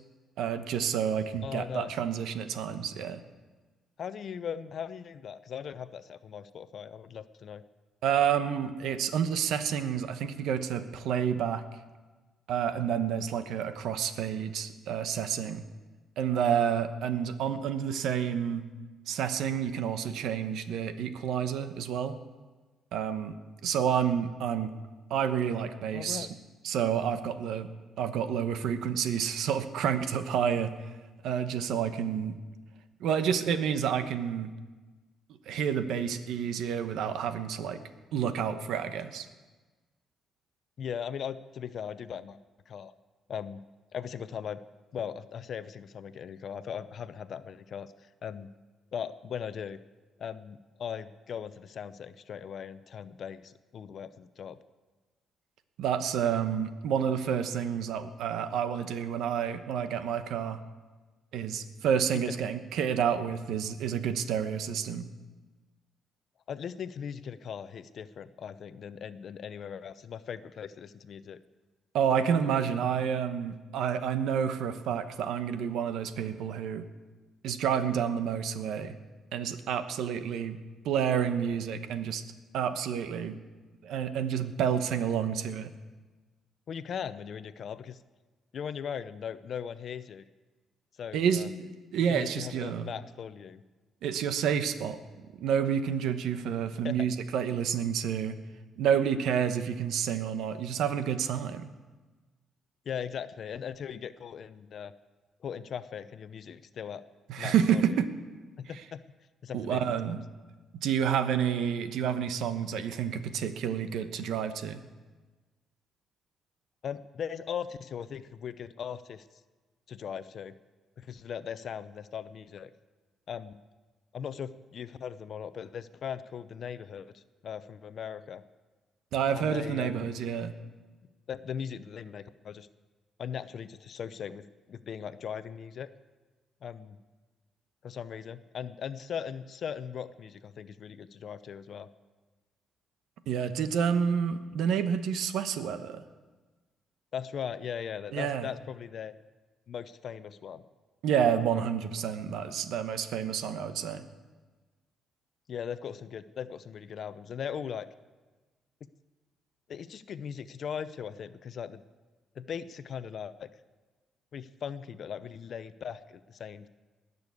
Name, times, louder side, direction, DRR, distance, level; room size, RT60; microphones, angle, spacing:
voice 1, 0.4-3.2 8.0-11.6 12.5-15.6 16.2-18.6 19.1-22.2 22.9-23.4 23.6-24.7 25.1-26.3 26.6-27.7 28.0-30.7 31.2-32.4 33.0-34.5 35.5-37.8 38.1-39.3 55.8-60.6 61.3-65.1 71.9-76.8 77.4-78.9 79.3-80.6 80.8-82.2 82.5-83.4 83.8-85.7 91.1-92.9 94.0-95.0 95.4-98.4 98.8-101.7 107.3-108.1 109.5-110.2 110.8-114.8 129.1-130.5 143.3-146.0 148.1-148.5 151.0-154.0, right 8 dB, 85° right, 10 dB, 1.0 m, -29 dB
voice 2, 1.4-1.9 4.0-7.6 25.9-26.3 40.8-42.4 42.7-42.9 43.3-43.6 43.9-44.6 44.9-48.5 48.9-49.8 50.2-54.6 66.5-71.4 86.7-88.0 88.5-90.2 91.0-91.5 92.1-93.6 96.8-97.1 102.9-104.9 105.4-107.0 107.4-108.0 108.6-109.0 109.4-110.2 116.8-119.3 119.9-120.6 121.0-122.7 123.3-123.6 124.1-128.4 129.3-130.1 131.3-132.7 133.2-135.9 136.6-137.0 137.8-141.9 147.1-149.1 149.7-150.6 155.5-157.9 158.8-158.9 159.7-161.8 162.3-163.5 164.3-166.7, left 8 dB, 60° left, 13 dB, 0.7 m, -39 dB
20.0 x 6.8 x 8.4 m, 1.3 s
cardioid pair, 90°, 0 cm